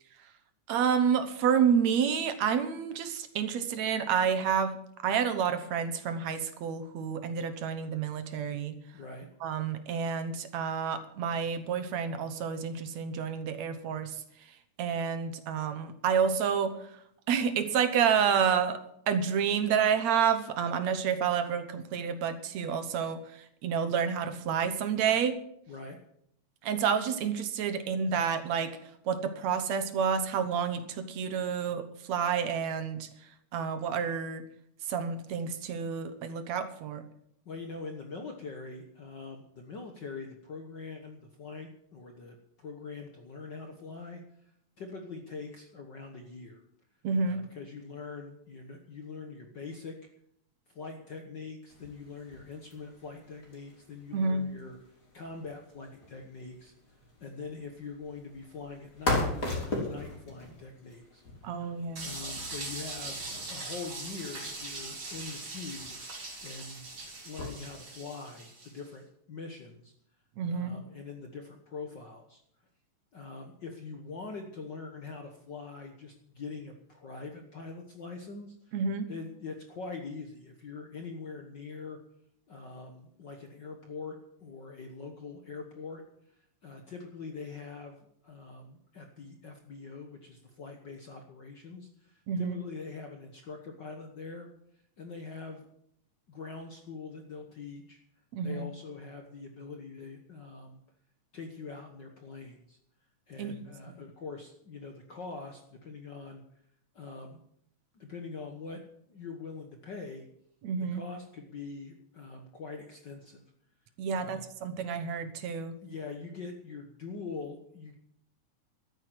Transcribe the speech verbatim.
Um, for me, I'm just interested in I have I had a lot of friends from high school who ended up joining the military. Right. Um, and uh, my boyfriend also is interested in joining the Air Force. And um, I also, it's like a a dream that I have. Um, I'm not sure if I'll ever complete it, but to also, you know, learn how to fly someday. Right. And so I was just interested in that, like what the process was, how long it took you to fly, and uh, what are some things to like look out for. Well, you know, in the military, um, the military, the program, the flight, or the program to learn how to fly typically takes around a year uh, Hmm. because you learn you know you learn your basic flight techniques, then you learn your instrument flight techniques, then you learn Hmm. your combat flight techniques, and then if you're going to be flying at night, you learn your night flying techniques. Oh yeah. Um, so you have a whole year that you're in the queue and learning how to fly the different missions um, Hmm. and in the different profiles. Um, if you wanted to learn how to fly, just getting a private pilot's license, Hmm. it, it's quite easy. If you're anywhere near um, like an airport or a local airport, uh, typically they have um, at the F B O, which is the Flight Base Operations, typically Hmm. they have an instructor pilot there and they have ground school that they'll teach. They Hmm. also have the ability to um, take you out in their planes. And uh, Interesting. of course, you know, the cost, depending on um, depending on what you're willing to pay, the Hmm. cost could be um, quite extensive. Yeah, Um, that's something I heard too. yeah, you get your dual, you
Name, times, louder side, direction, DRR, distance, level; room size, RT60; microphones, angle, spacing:
voice 1, 0.7-8.8 9.4-14.2 14.8-25.4 26.6-28.7 29.1-33.1 33.5-34.4 34.8-37.0 47.0-47.4 54.1-54.4 61.4-62.1 70.4-70.8 78.7-79.1 92.3-92.6 98.3-98.6 103.4-103.5 110.6-111.0 114.0-115.8, right 7 dB, 70° right, 10 dB, 2.2 m, -29 dB
voice 2, 8.9-9.3 25.7-26.0 37.4-44.4 44.8-46.6 47.2-50.1 50.7-54.8 55.1-56.7 57.2-65.9 66.4-66.9 67.2-69.9 70.5-72.4 73.1-78.8 79.1-82.0 82.5-86.0 86.4-94.5 95.0-95.7 96.3-98.0 98.4-100.8 101.3-102.8 103.3-106.4 106.9-107.4 107.9-108.8 109.1-110.3 110.8-113.4 114.1-114.5 115.8-117.9, left 4 dB, 50° left, 4 dB, 1.4 m, -43 dB
sound 1, 51.7-68.0, left 2 dB, 30° left, 4.3 m, -40 dB
sound 2, 61.9-68.8, right 3 dB, 40° right, 4.0 m, -41 dB
13.0 x 9.4 x 7.7 m, 0.72 s
omnidirectional pair, 3.5 m